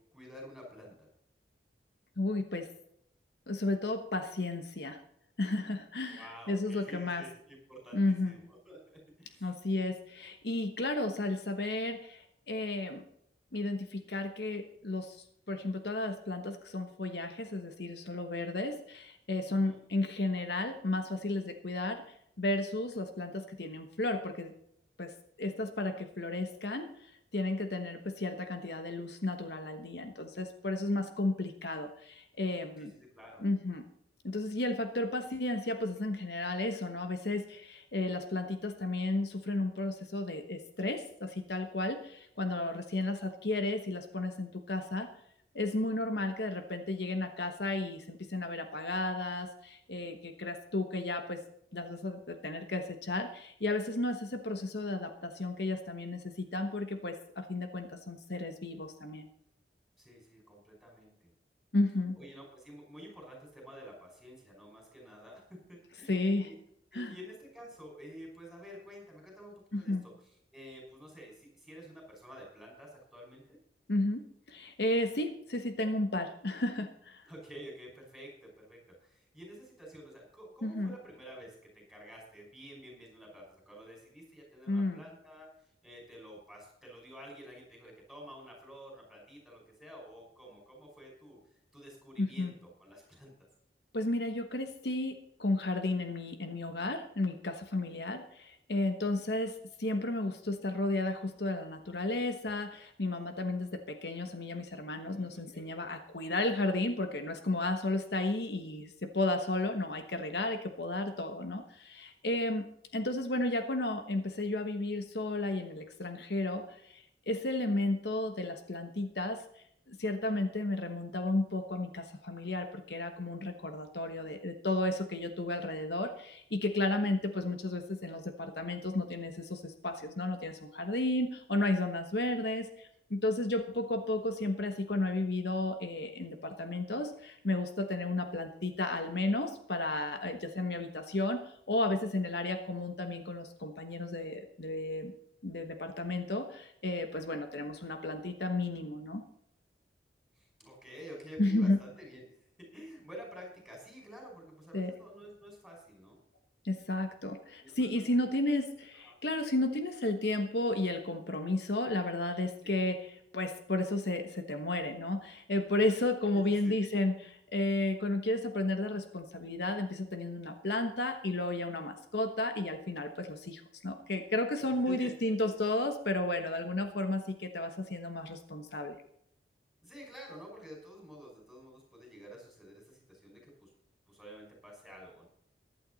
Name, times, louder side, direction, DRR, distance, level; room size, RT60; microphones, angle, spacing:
voice 1, 0.1-1.1 6.1-9.6 19.4-19.8 32.8-33.4 60.0-61.3 62.2-66.5 66.9-70.1 70.5-73.6 77.2-91.4 91.7-93.5 97.8-98.0 105.0-105.8 107.7-107.9 150.4-156.2 157.6-158.6 159.0-159.2 162.6-162.8 166.3-166.8 174.6-175.3 179.8-183.7 184.1-185.3, equal, ahead, -1 dB, 5.4 m, -50 dB
voice 2, 2.2-2.7 3.5-5.0 5.4-7.2 7.9-8.4 9.4-13.0 13.5-15.2 15.5-22.0 22.4-24.5 25.0-25.1 25.4-26.9 27.3-32.9 33.4-33.8 34.2-45.1 45.5-51.4 51.7-59.3 61.7-62.2 66.1-66.5 66.9-67.2 69.7-70.0 73.9-77.2 80.6-80.9 84.7-85.0 92.2-92.5 93.9-99.5 99.8-112.7 112.9-119.4 119.9-145.1 145.4-149.2 151.4-151.8 154.7-154.9 156.6-163.0 163.3-178.9, left 2 dB, 70° left, 8 dB, 1.2 m, -33 dB
15.0 x 11.5 x 4.1 m, 0.70 s
head